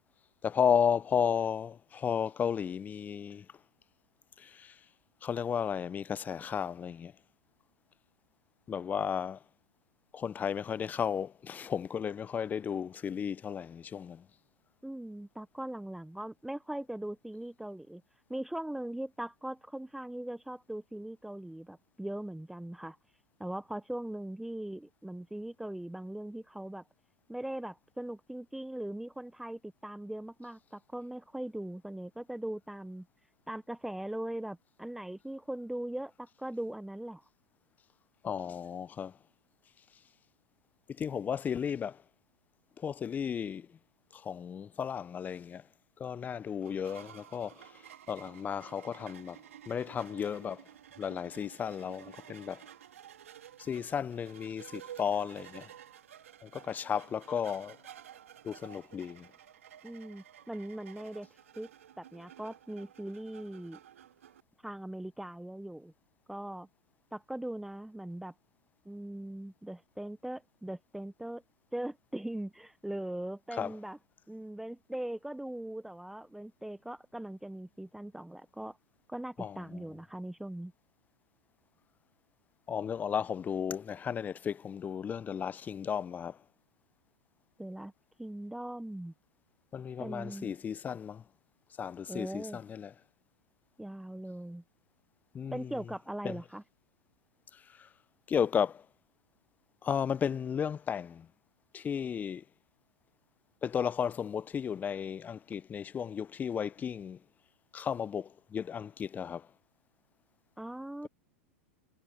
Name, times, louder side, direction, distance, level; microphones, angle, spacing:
voice 1, 0.4-3.5 4.4-4.8 5.2-7.1 8.7-9.4 10.1-14.3 38.2-39.2 41.0-42.0 42.8-43.7 44.1-45.6 46.0-47.8 48.1-49.4 49.7-50.7 51.0-52.6 53.6-55.7 56.4-57.8 58.4-59.3 73.6-73.7 79.4-79.8 82.7-86.4 89.7-91.2 91.8-92.9 95.3-95.7 96.2-96.4 97.5-97.9 98.3-98.9 99.8-101.3 101.7-102.4 103.6-107.2 107.7-109.5, left 7 dB, 20° left, 0.8 m, -34 dB
voice 2, 14.8-18.0 18.3-23.0 23.4-26.8 27.3-33.0 33.5-37.2 59.8-61.3 61.6-61.7 62.0-63.8 64.6-65.9 66.3-66.7 67.1-68.3 68.8-71.4 71.7-74.0 74.3-78.8 79.1-80.7 87.6-87.9 88.2-89.1 90.0-90.5 92.1-92.6 93.8-94.6 95.5-96.6 110.6-111.1, right 1 dB, 5° right, 1.0 m, -40 dB
sound 1, 46.6-64.4, right 10 dB, 75° right, 2.6 m, -53 dB
hypercardioid pair, 100°, 7 cm